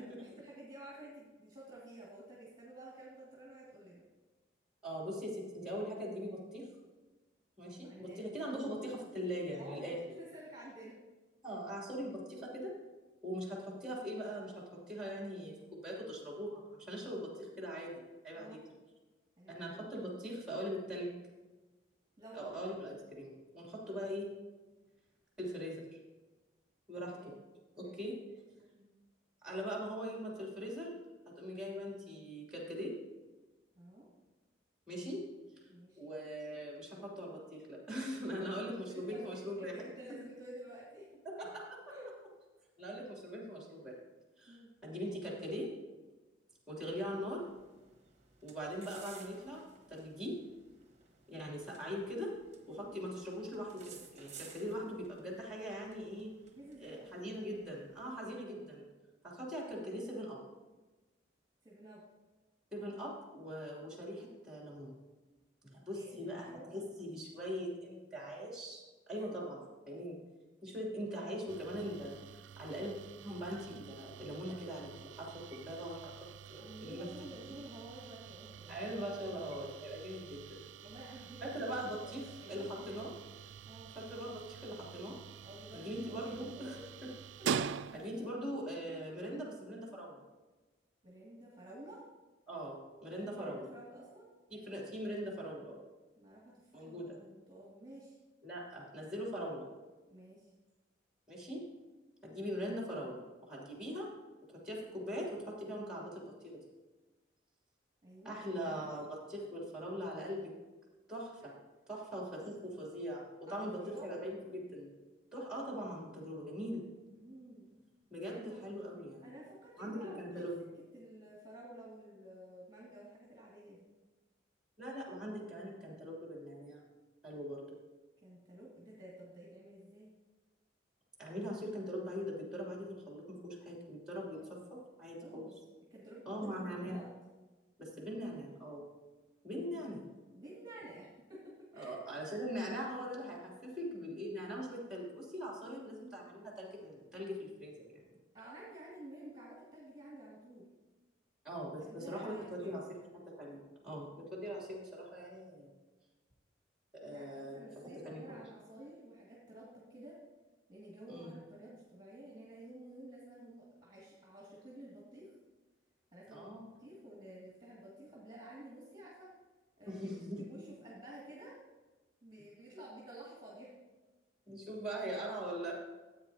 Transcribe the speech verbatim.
الحاجات دي عارفه انت شاطره فيها، فقلت لك استنوا بقى كام ده انا هتقول لنا. اه بصي يا ستي، انت اول حاجه تجيبي بطيخ، ماشي؟ بطيخه كده، عندكم بطيخه في الثلاجه يعني للاخر. لسه عندنا. اه اعصري البطيخه كده، ومش هتحطيها في ايه بقى، مش هتحطيها يعني في كوبايات وتشربوها، مش هنشرب البطيخ كده عادي، عيب عليكي. احنا هنحط البطيخ في قوالب التلج او قوالب الايس كريم، ونحطه بقى ايه في الفريزر براحته، اوكي؟ على بقى ما هو يجمد في الفريزر، هتقومي جايبه انت كركديه، ماشي؟ ومش هحطه على البطيخ، لا انا هقول لك مشروبين في مشروب واحد. لا اقول لك مشروبين في مشروب واحد. هتجيبي انت كركديه وتغليه على النار، وبعدين بقى بعد ما يطلع تغليه يعني سقعين كده، وحطي ما تشربوش لوحده كده، يعني الكركديه لوحده بيبقى بجد حاجه يعني ايه آه حزينه جدا، اه حزينه جدا. هتحطي على الكركديه سيفن اب سيفن اب سيفن اب وشريحه ليمون. بصي بقى هتحسي بشويه انتعاش، ايوه طبعا يعني شويه انتعاش، وكمان على الاقل هم بقى انت الليمونه كده على حافه الكوبايه، وانا هحط عايز بقى شغل اهو هيبقى جامد جدا. فاكره بقى البطيخ اللي حطيناه، فاكره بقى البطيخ اللي حطيناه هتجيبي انت برضه هتجيبي انت برضه آه مرندا، بس مرندا فراوله. مرندا فراوله؟ اه مرندا فراوله في في مرندا فراوله موجوده. ماشي. لا نزلوا فراوله. ماشي ماشي. هتجيبي مرندا فراوله وهتجيبيها وتحطيها في الكوبايات وتحطي فيها مكعبات البطيخه دي. أيوة. احلى بطيخ بالفراوله على قلبك، تحفه تحفه وخفيف وفظيع، وطعم البطيخ هيبقى باين جدا. تحفه. اه طبعا تجربه جميله بجد، حلو قوي يعني. انا فكرت عندك الكنتالوب، الفراوله والمانجا والحاجات العاديه دي. لا لا، وعندك كمان الكنتالوب بالنعناع حلو برضه. كنتالوب ده ده طب ده يتعمل ازاي؟ اعملي عصير كنتالوب عادي، ده بيتضرب عادي في الخلاط، ما فيهوش حاجه، بيتضرب ويتصفى عادي خالص. الكنتالوب اه مع نعناع، بس بالنعناع. اه بالنعناع بالنعناع اه علشان النعناع هو ده اللي هيحسسك بالايه، النعناع مش بالتلج. بصي العصاير لازم تعمليها تلج، تلج في الفريزر يعني. اه عندي عندي مكعبات التلج دي عندي على طول. اه بس بصراحه بتودي العصير في حته ثانيه. اه بتودي العصير بصراحه يعني آه في حته ثانيه خالص. عصاير وحاجات ترطب كده، لان الجو حر بطريقه مش طبيعيه. ان انا يوم يوم لازم عاشقين للبطيخ. انا افتح البطيخ ونفتح البطيخه بلاقي عندي بصي عارفه وشه في قلبها كده بيطلع بيطلعها فاضيه. نشوف بقى هي قرعه ولا لا.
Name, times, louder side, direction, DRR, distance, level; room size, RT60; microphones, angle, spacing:
voice 1, 0.0-4.0 7.8-8.2 9.6-11.0 18.3-18.6 19.4-19.8 22.2-22.6 27.0-27.3 27.8-28.1 28.7-28.9 33.8-34.1 35.7-36.1 38.4-41.1 41.9-42.1 44.5-44.7 52.8-53.0 56.5-57.1 58.0-58.3 61.6-62.0 65.9-66.7 69.1-69.3 76.6-78.8 80.8-83.0 83.6-84.0 85.4-86.7 87.4-87.7 91.0-92.0 93.1-94.3 96.2-98.2 100.1-100.5 108.0-109.0 113.5-114.1 117.1-117.7 118.2-118.4 119.2-120.2 120.9-123.8 128.2-130.1 134.2-134.4 135.2-135.6 135.9-137.1 139.7-139.8 140.3-142.0 148.3-150.7 151.8-152.7 157.0-160.2 160.7-165.3 166.1-169.3 169.8-170.1 170.4-171.6 172.2-173.7, right 1 dB, 20° right, -6 dB, 2.2 m, -52 dB
voice 2, 4.8-6.7 7.6-10.2 11.4-12.7 13.2-18.6 19.5-21.1 22.3-24.3 25.4-25.8 26.9-27.3 27.7-28.1 29.4-31.0 31.3-32.9 34.9-35.2 36.0-39.9 41.2-42.0 42.8-43.9 44.4-45.7 46.7-47.5 48.4-50.4 51.3-52.3 52.7-56.3 56.8-58.9 59.2-60.4 62.7-64.9 65.6-70.2 70.6-72.9 73.2-77.1 78.7-80.6 81.4-83.1 83.9-85.2 85.7-87.1 87.6-90.2 92.5-93.7 94.5-95.8 96.7-97.2 98.4-99.7 101.3-101.6 102.2-104.1 104.5-106.6 108.2-110.5 111.1-111.5 111.9-114.9 115.3-116.8 118.1-119.3 119.8-120.6 124.8-126.8 127.2-127.8 131.2-134.4 135.0-135.4 136.3-137.0 137.8-138.8 139.4-140.0 141.8-148.0 151.4-152.8 153.1-155.7 156.9-157.6 158.0-158.4 161.1-161.3 166.3-166.7 169.9-170.4 174.5-175.7, equal, 5° right, -3 dB, 2.9 m, -41 dB
sound 1, 46.7-58.5, right 6 dB, 35° right, 1.2 m, -59 dB
sound 2, 71.5-88.3, right 7 dB, 70° right, 0.3 m, -45 dB
14.5 x 8.7 x 2.8 m, 1.2 s
head